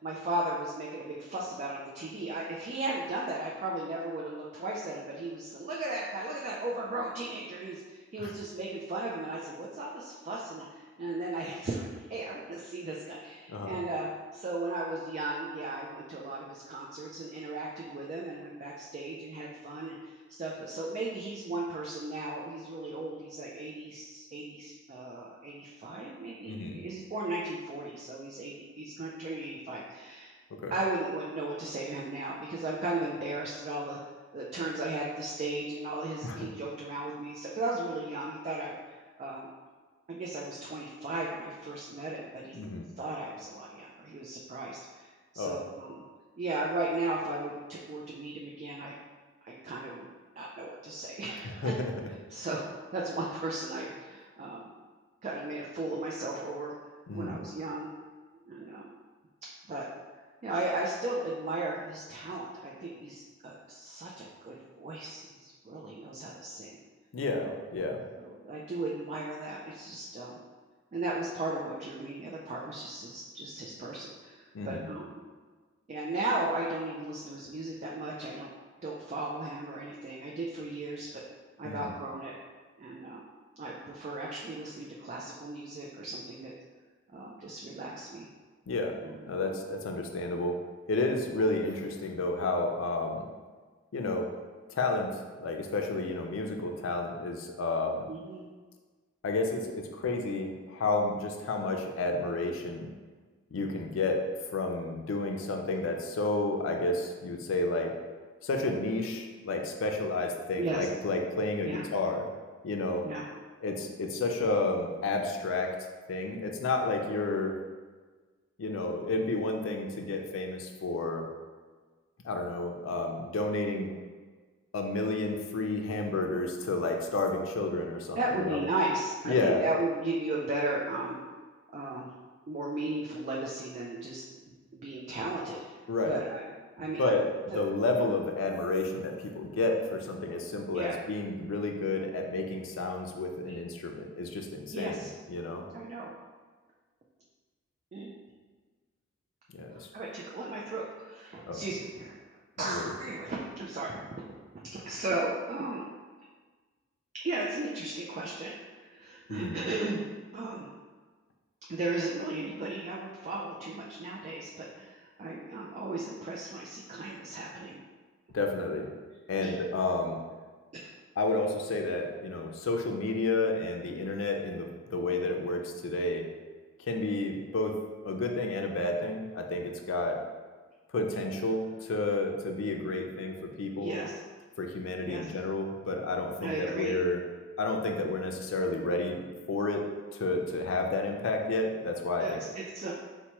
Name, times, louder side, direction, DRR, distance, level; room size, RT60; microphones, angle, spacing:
voice 1, 0.0-30.3 30.7-34.0 34.3-39.5 40.1-42.6 43.0-46.0 46.4-48.9 49.4-50.1 50.4-51.8 52.3-54.7 55.2-56.7 57.1-57.9 58.4-58.9 59.7-59.9 60.4-66.8 68.2-70.4 70.9-75.2 75.9-78.5 78.8-81.2 81.6-82.3 82.8-83.3 83.6-86.5 87.1-88.3 89.0-89.5 98.1-98.5 110.6-110.9 111.6-111.8 113.0-113.2 128.1-131.2 131.7-132.1 132.5-135.8 136.1-136.4 136.8-137.2 137.5-137.6 138.0-138.1 140.7-141.0 144.7-145.1 145.7-146.1 147.9-148.1 149.7-152.2 152.6-154.2 154.5-155.9 157.2-160.0 160.3-160.7 161.7-167.8 169.4-169.6 170.7-170.9 183.8-184.1 185.0-185.3 186.4-187.0 192.2-192.9, right 2 dB, 35° right, -3 dB, 0.3 m, -36 dB
voice 2, 26.4-26.8 30.5-30.7 36.2-36.5 42.5-42.9 45.4-45.6 51.6-51.9 57.1-57.4 67.1-68.0 74.5-74.9 81.6-81.9 88.7-89.0 89.3-90.6 90.9-93.2 93.9-94.3 94.7-98.1 99.2-102.9 103.5-104.2 104.5-108.0 108.4-112.2 112.6-113.1 113.6-115.8 116.1-117.6 118.6-121.3 122.2-123.9 124.7-128.6 129.3-129.6 135.9-136.2 137.0-137.2 137.5-145.0 145.3-145.6 149.5-149.9 151.5-151.6 152.6-152.9 159.3-159.6 168.3-168.9 169.3-170.2 171.2-176.3 176.8-177.8 178.0-180.2 180.9-183.9 184.6-187.2 187.6-189.2 189.5-189.8 190.1-192.4, left 2 dB, 85° left, 4 dB, 0.4 m, -31 dB
4.3 x 2.2 x 2.9 m, 1.4 s
head